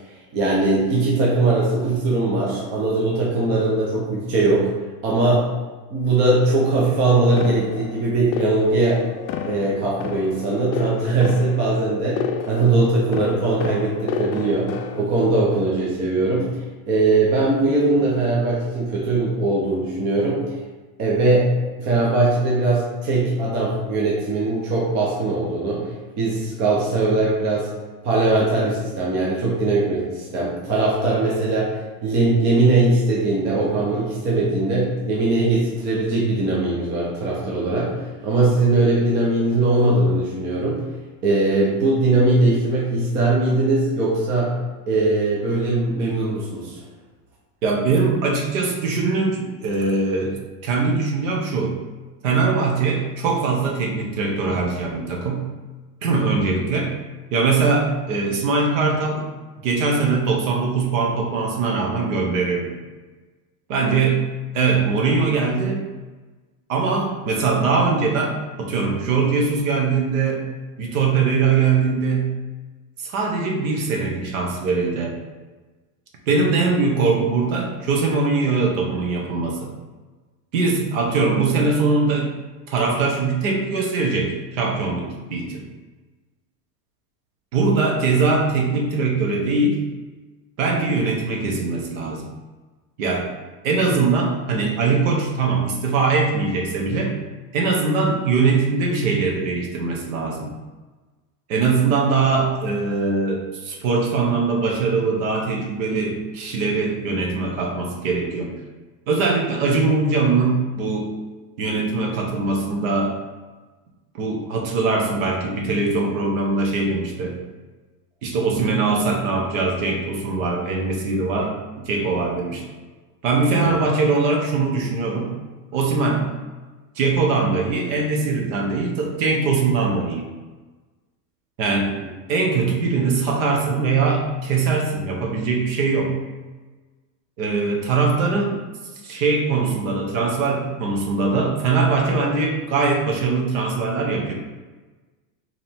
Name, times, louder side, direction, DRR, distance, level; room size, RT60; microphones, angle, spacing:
voice 1, 0.3-4.7 5.0-5.5 5.9-9.0 9.5-16.6 16.9-20.6 21.0-21.5 21.8-25.8 26.2-27.7 28.0-31.7 32.0-40.8 41.2-44.5 44.9-46.8 123.6-123.8, right 2 dB, 20° right, -5 dB, 0.6 m, -20 dB
sound 1, 7.4-15.0, left 7 dB, 80° left, 0.7 m, -30 dB
voice 2, 47.6-50.4 50.6-51.7 52.2-55.5 56.0-56.9 57.3-59.2 59.6-62.7 63.7-64.3 64.5-65.8 66.7-70.5 70.8-72.4 73.0-75.2 76.3-79.7 80.5-82.3 82.7-85.6 87.5-89.8 90.6-92.3 93.0-93.3 93.6-97.1 97.5-100.5 101.5-108.5 109.1-111.1 111.6-113.2 114.1-117.4 118.2-122.6 123.2-125.3 125.7-126.3 127.0-130.2 131.6-131.9 132.3-136.2 137.4-138.5 139.0-144.3, right 4 dB, 50° right, 0 dB, 1.1 m, -21 dB
5.0 x 3.0 x 3.5 m, 1.3 s
supercardioid pair, 165°, 49 cm